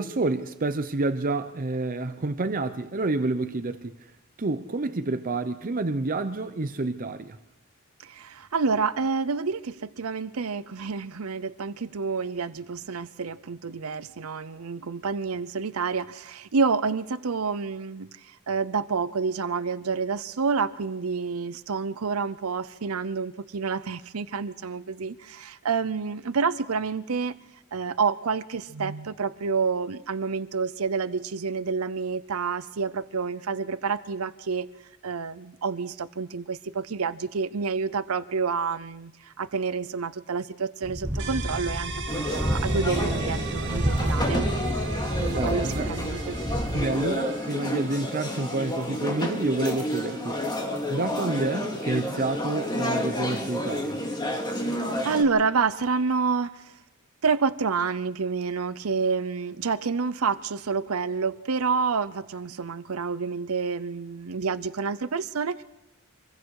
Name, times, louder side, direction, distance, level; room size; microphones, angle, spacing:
voice 1, 0.0-3.9 4.4-7.4 45.3-45.9 46.7-50.4 50.9-54.0, right 2 dB, 40° right, 0.7 m, -28 dB
voice 2, 8.0-27.3 27.7-34.7 35.0-44.5 45.2-46.4 54.6-56.7 57.2-65.6, right 5 dB, 80° right, 0.7 m, -28 dB
sound 1, 40.8-46.9, equal, 10° right, 1.3 m, -29 dB
sound 2, 41.2-56.8, right 5 dB, 55° right, 2.0 m, -42 dB
sound 3, 42.1-55.2, left 1 dB, 20° left, 2.3 m, -30 dB
26.0 x 21.5 x 4.8 m
head